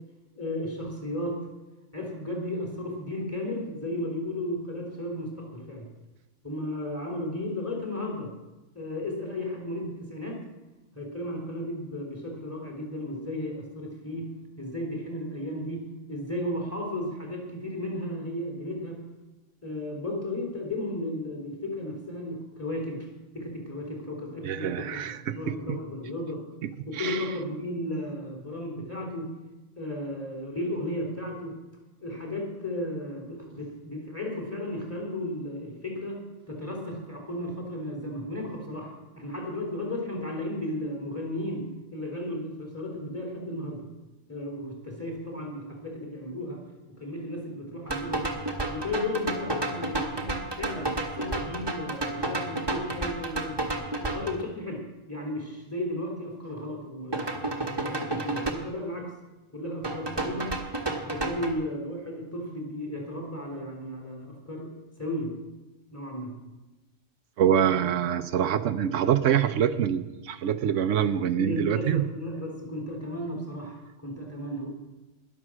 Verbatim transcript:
آه، الشخصيات، عرفوا بجد يأثروا في جيل كامل زي ما بيقولوا قناة شباب المستقبل فعلا. هم عملوا جيل لغاية النهاردة. آه، اسأل أي حد مواليد التسعينات هيتكلم عن القناة دي ب- بشكل رائع جدا، وإزاي هي أثرت فيه، إزاي بيحن الأيام دي، إزاي هو حافظ حاجات كتير منها هي قدمتها. آه، برضه طريقة تقديمهم لل- للفكرة نفسها، الكواكب، فكرة الكواكب، كوكب أكل، ياه. كوكب الأشجار، كوكب الرياضة، وكل كوكب ليه البرامج بتاعته، آه، ليه الأغنية بتاعته. الحاجات آه، بت- بتعرفوا فعلا يخلوا ال- الفكرة تترسخ في عقولنا لفترة من الزمن، ونجحوا بصراحة. احنا لحد دلوقتي لغاية دلوقتي احنا متعلقين بالمغنيين اللي غنوا الإنتصارات البداية لحد النهاردة. آه، والتسايف طبعا، الحفلات اللي بيعملوها وكمية الناس اللي بتروح عندهم، ولغاية دلوقتي فعلا أثروا في جيل آه، بشكل كبير أوي أوي أوي. وعملوا بشكل حلو، يعني مش زي دلوقتي أفكار غلط وحاجات مش مظبوطة، لا بالعكس، كلها أفكار صحيحة بتخلي الواحد الطفل بيتربى على يعني على أفكار سوية نوعا ما. هو صراحة أنت حضرت أي حفلات من الحفلات اللي بيعملها المغنيين دلوقتي؟ للأسف لا، بس كنت أتمنى بصراحة، كنت أتمنى.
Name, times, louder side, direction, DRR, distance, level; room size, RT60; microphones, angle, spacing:
voice 1, 0.4-1.5 1.9-5.9 6.4-8.3 8.8-10.5 11.0-19.0 19.6-23.1 23.3-26.5 26.9-29.3 29.8-31.6 32.0-43.9 44.3-46.6 47.0-48.3 48.7-57.2 57.7-59.1 59.5-60.6 61.1-65.4 65.9-66.4 71.4-74.7, left 1 dB, 10° left, 0 dB, 3.3 m, -34 dB
voice 2, 24.4-25.4 26.6-27.2 67.4-72.0, right 9 dB, 80° right, 10 dB, 1.0 m, -25 dB
sound 1, 47.9-54.4 57.1-58.5 59.8-61.5, right 2 dB, 20° right, 1.4 m, -31 dB
20.5 x 7.3 x 6.2 m, 1.1 s
omnidirectional pair, 1.3 m